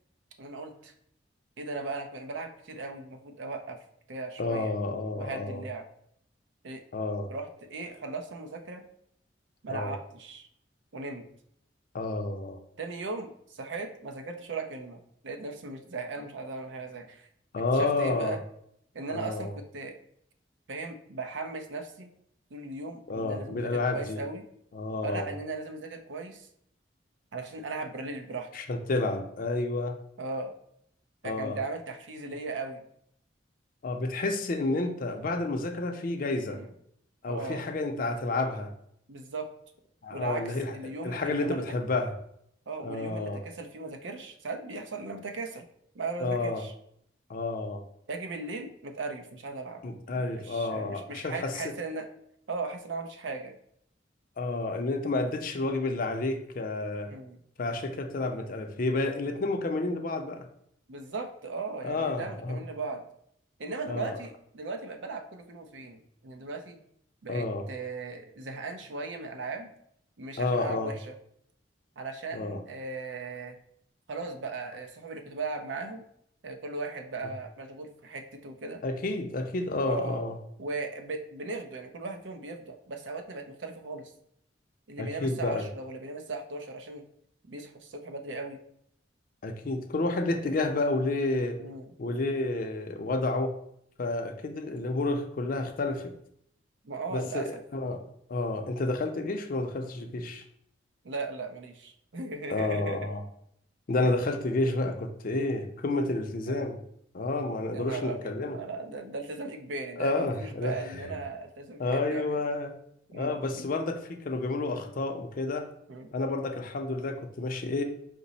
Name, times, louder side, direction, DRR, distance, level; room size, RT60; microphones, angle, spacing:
voice 1, 0.4-0.9 1.6-3.8 4.1-4.7 5.2-5.8 6.6-6.8 7.3-8.8 9.6-10.5 10.9-11.2 12.8-17.3 17.7-18.4 18.9-20.0 20.7-22.1 22.5-24.5 25.0-26.5 27.3-28.5 30.2-30.5 31.2-32.8 36.5-36.7 37.3-37.6 39.1-39.5 40.1-41.6 42.7-45.7 45.9-46.7 48.1-49.8 50.1-52.1 52.5-53.5 57.1-57.4 60.9-63.0 63.6-66.8 67.2-69.7 70.2-71.1 72.0-73.6 74.1-76.0 76.4-78.8 79.8-80.2 80.6-84.1 84.9-87.0 87.5-88.6 91.6-91.9 96.8-97.6 101.0-103.0 104.0-104.1 106.5-106.7 107.7-112.4 113.1-113.7 115.9-116.1, right 3 dB, 85° right, 6 dB, 0.5 m, -37 dB
voice 2, 4.4-5.6 6.9-7.3 9.7-9.9 11.9-12.6 17.5-18.4 19.1-19.5 23.1-24.2 24.7-25.3 28.5-30.0 31.2-31.6 33.8-36.6 37.2-38.7 40.0-40.7 41.0-42.1 42.8-43.4 46.2-46.6 47.3-47.8 49.8-51.7 54.4-57.1 57.6-60.5 61.8-62.6 63.9-64.2 67.3-67.7 70.4-70.9 72.3-72.6 78.8-80.3 85.0-85.7 89.4-91.6 92.0-93.6 94.0-96.1 97.1-98.0 98.3-100.4 102.5-103.2 103.9-106.8 107.1-108.6 110.0-110.8 111.0-111.1 111.8-112.7 113.1-115.7 116.1-117.8, left 2 dB, 50° left, 5 dB, 0.5 m, -30 dB
5.0 x 2.0 x 4.0 m, 0.71 s
head